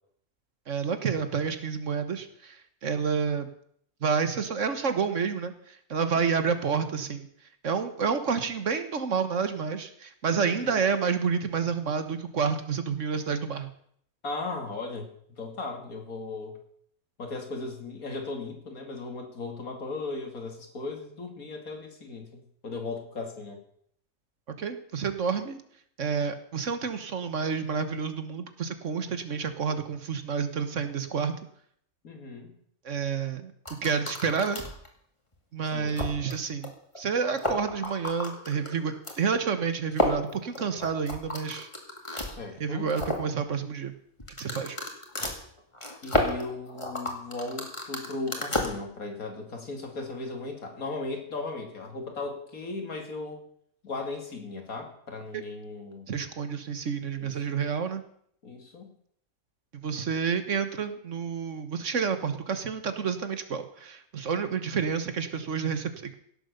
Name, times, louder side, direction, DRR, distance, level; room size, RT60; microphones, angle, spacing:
voice 1, 0.7-3.5 4.0-7.3 7.6-13.7 24.6-25.6 26.0-31.3 32.8-33.5 33.8-34.7 35.5-41.7 42.6-43.9 44.4-44.8 55.3-55.4 56.1-58.0 59.8-66.2, right 6 dB, 60° right, 9 dB, 1.5 m, -29 dB
voice 2, 6.1-6.5 10.4-10.8 14.2-15.1 15.4-16.6 17.2-23.6 32.0-32.5 35.7-36.0 42.3-42.9 46.0-53.4 53.8-56.1 57.2-57.6 58.4-58.9, left 3 dB, 75° left, 4 dB, 2.9 m, -37 dB
sound 1, 33.6-34.9 35.3-35.4 35.9-36.3 36.6-36.7 36.9-37.0 37.3-39.2 39.9-42.3 42.7-43.3 44.2-48.7, left 1 dB, 20° left, 2.4 m, -31 dB
17.0 x 7.9 x 6.8 m, 0.65 s
omnidirectional pair, 1.5 m